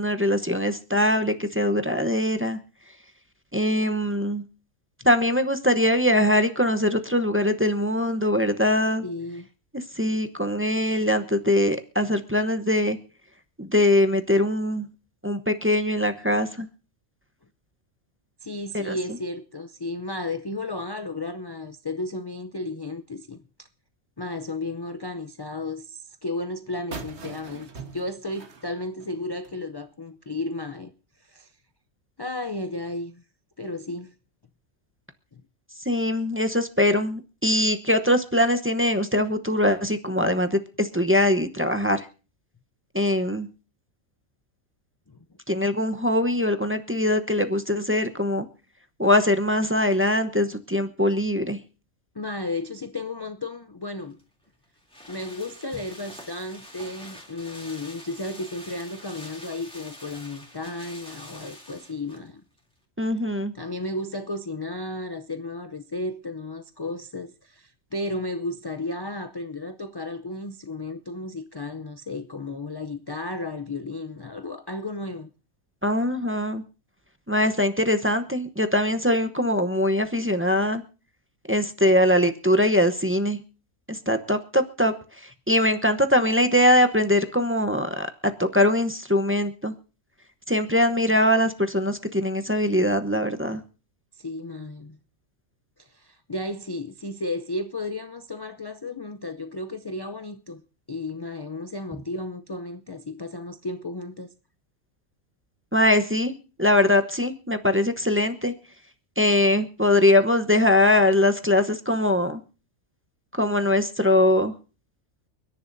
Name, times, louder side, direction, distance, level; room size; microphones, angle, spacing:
voice 1, 0.0-2.6 3.5-4.4 5.0-9.0 9.7-13.0 13.6-14.9 15.2-16.7 18.7-19.0 35.8-42.1 42.9-43.5 45.5-48.5 49.0-51.6 63.0-63.5 75.8-76.6 77.3-80.8 81.5-83.4 83.9-88.1 88.4-89.7 90.5-93.6 105.7-106.3 106.6-108.5 109.2-112.4 113.3-114.5, left 1 dB, 10° right, 0.7 m, -22 dB
voice 2, 9.0-9.5 18.4-23.7 24.2-30.9 31.2-31.5 32.2-33.2 33.6-34.1 35.3-35.4 45.1-45.2 52.1-54.2 55.1-62.4 63.5-75.3 94.1-95.0 95.8-100.6 100.9-104.3, left 2 dB, 35° left, 0.4 m, -33 dB
sound 1, 26.9-29.6, right 4 dB, 55° right, 1.6 m, -41 dB
sound 2, 54.1-62.3 62.6-62.7, equal, 5° left, 2.9 m, -45 dB
30.0 x 10.5 x 2.7 m
omnidirectional pair, 1.4 m